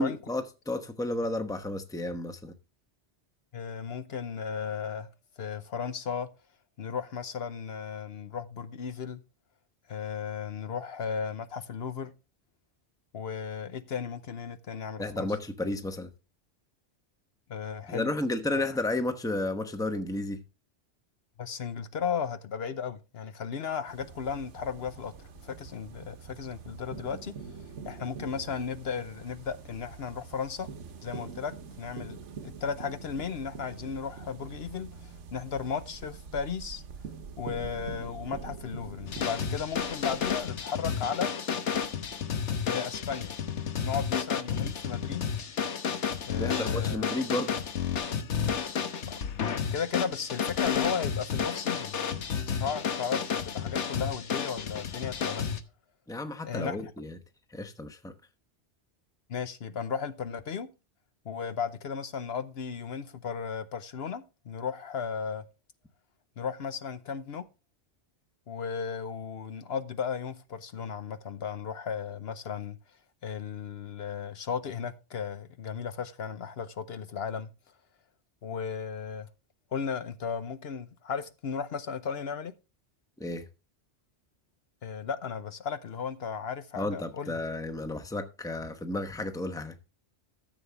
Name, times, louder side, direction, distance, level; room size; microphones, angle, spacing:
voice 1, 0.0-2.5 15.0-16.1 17.9-20.4 46.4-47.6 56.1-57.2 57.5-58.1 83.2-83.5 86.8-89.8, left 2 dB, 5° left, 0.9 m, -32 dB
voice 2, 3.5-5.1 5.4-6.3 6.8-9.2 9.9-12.1 13.1-15.3 17.5-18.1 21.4-25.1 25.4-27.3 27.8-30.7 31.0-36.8 37.4-41.3 42.6-43.3 43.8-45.2 46.3-47.1 49.0-51.9 52.5-55.5 56.4-56.9 59.3-60.7 61.2-65.4 66.4-67.4 68.5-72.8 73.2-77.5 78.4-79.3 79.7-82.5 84.8-87.3, left 6 dB, 65° left, 1.0 m, -35 dB
sound 1, 23.9-40.5, right 5 dB, 80° right, 1.3 m, -45 dB
sound 2, 39.1-55.6, left 7 dB, 80° left, 1.3 m, -31 dB
13.5 x 7.3 x 3.4 m
omnidirectional pair, 1.2 m